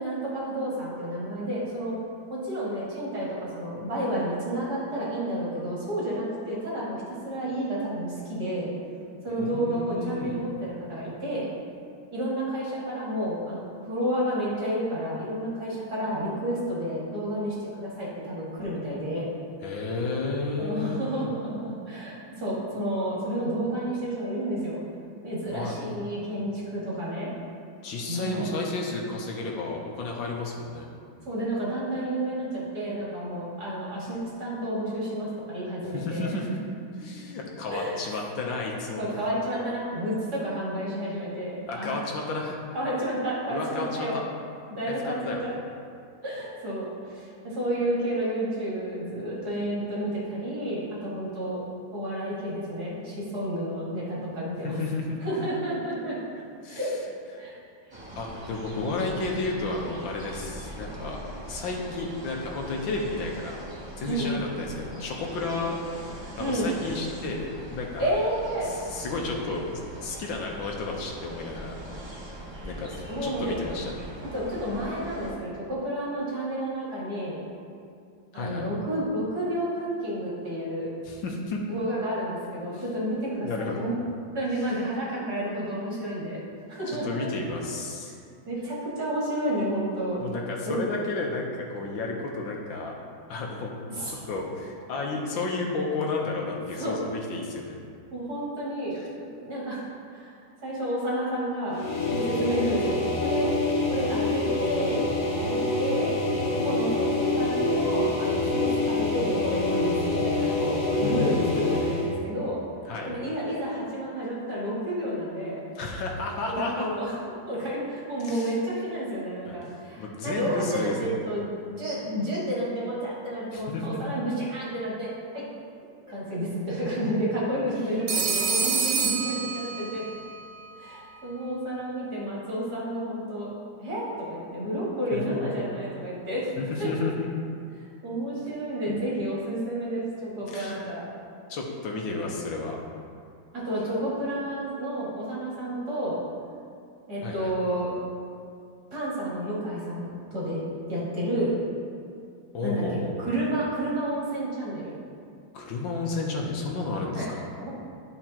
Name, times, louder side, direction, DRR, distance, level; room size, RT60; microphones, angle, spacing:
voice 1, 0.0-1.9 2.3-8.7 9.2-11.5 12.1-19.3 20.6-24.8 25.2-27.3 28.1-28.5 31.3-36.3 37.7-38.0 39.0-41.9 42.7-44.1 44.7-45.5 46.2-51.6 51.9-54.8 55.2-56.2 56.7-56.9 57.4-57.6 64.1-64.4 66.4-66.7 68.0-68.7 73.1-73.5 74.3-77.4 78.3-80.9 81.7-83.9 84.3-86.4 86.7-87.3 88.5-90.2 90.6-90.8 94.0-94.3 96.7-97.0 98.1-99.8 100.1-100.3 100.6-101.8 102.0-103.4 103.9-105.0 105.3-112.6 113.0-115.6 116.5-117.1 117.5-125.4 126.1-130.0 130.8-133.5 133.8-136.4 136.8-137.1 138.0-141.1 143.5-146.2 147.1-147.9 148.9-150.6 150.9-151.5 152.6-154.9 157.1-157.3 157.6-157.7, right 1 dB, 55° right, -7 dB, 2.7 m, -30 dB
voice 2, 9.3-10.5 19.6-21.3 25.5-25.7 27.8-30.9 35.9-36.6 37.0-39.1 41.7-42.6 43.5-44.2 44.9-45.5 54.6-55.3 56.6-56.8 58.2-61.2 61.5-63.7 64.0-68.1 68.6-71.8 72.6-73.0 73.2-73.9 78.3-78.7 81.1-81.6 82.7-83.0 83.4-83.8 86.9-88.1 90.2-93.0 93.3-93.8 94.1-97.8 98.9-99.1 110.9-111.5 112.9-113.2 115.8-116.9 118.2-118.5 119.5-121.0 123.5-123.8 126.1-126.2 127.7-128.0 135.1-135.4 136.6-137.3 140.5-141.0 141.5-142.8 147.2-147.5 152.5-153.3 155.5-157.4, left 3 dB, 75° left, -1 dB, 1.7 m, -32 dB
Birds in Cuenca Spain, 57.9-75.3, right 1 dB, 25° right, 0.5 m, -41 dB
sound 1, 101.7-112.1, left 2 dB, 50° left, 1.6 m, -26 dB
Telephone, 128.1-130.1, right 5 dB, 85° right, 1.5 m, -27 dB
12.5 x 5.0 x 2.9 m, 2.4 s
omnidirectional pair, 2.1 m